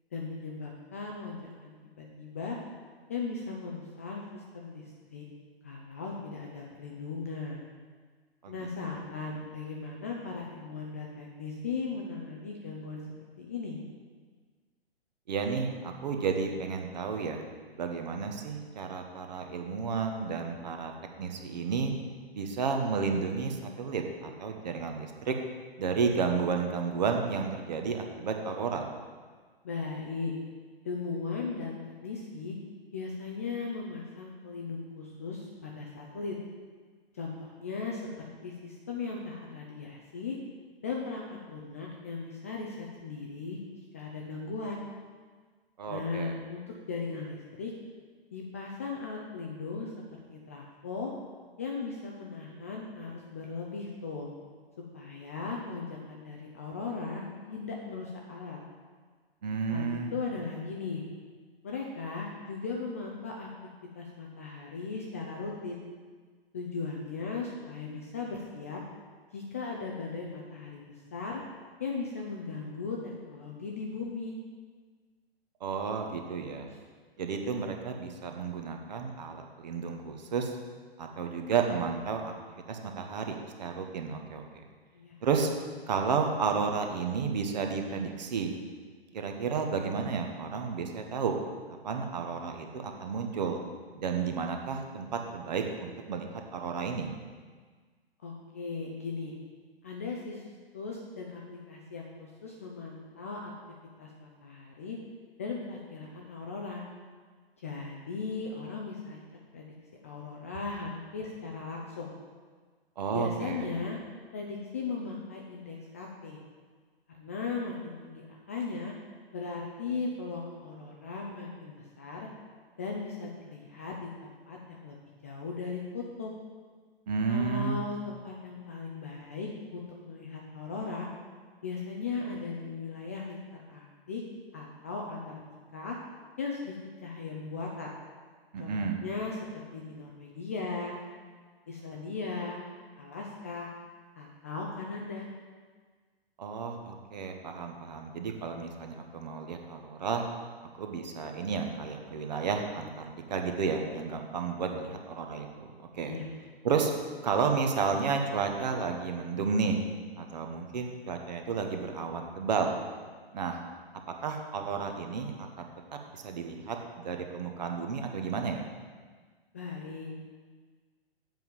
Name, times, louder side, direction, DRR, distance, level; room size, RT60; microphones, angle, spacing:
voice 1, 0.1-2.6 3.1-5.3 5.6-7.6 8.5-13.0 13.4-13.8 29.6-30.3 30.8-32.6 32.9-36.4 37.1-38.0 38.4-40.4 40.8-43.6 43.9-44.9 45.9-47.7 48.3-49.9 50.3-51.1 51.6-54.3 54.9-58.6 59.7-61.0 61.6-63.5 63.9-65.8 66.5-68.8 69.3-71.4 71.8-74.4 76.7-76.8 84.9-85.2 98.2-99.3 99.8-100.5 100.7-103.5 104.0-105.0 105.4-106.8 107.6-109.2 109.5-109.7 110.0-112.1 113.1-114.0 114.3-116.4 117.1-118.9 119.3-122.3 122.8-125.0 125.2-126.3 127.3-131.1 131.6-134.2 134.5-135.4 135.7-136.0 136.4-136.7 137.0-137.9 138.6-138.7 139.0-140.9 141.7-142.6 143.0-143.7 144.2-145.3 156.1-156.3 169.5-170.1, left 4 dB, 15° left, -1 dB, 0.4 m, -37 dB
voice 2, 8.4-8.9 15.3-17.4 17.8-20.9 21.2-21.9 22.4-25.3 25.8-28.9 45.8-46.4 59.4-60.1 75.6-76.7 77.2-80.5 81.0-82.3 82.7-84.6 85.2-85.5 85.9-88.5 89.1-91.4 91.8-93.6 93.9-97.1 113.0-113.7 127.1-127.8 138.5-139.0 146.4-150.2 150.8-156.2 156.6-156.9 157.2-159.8 160.2-162.8 163.3-163.6 164.1-168.6, right 5 dB, 45° right, 4 dB, 1.2 m, -32 dB
7.6 x 5.5 x 7.5 m, 1.5 s
figure-of-eight pair, 125°, 31 cm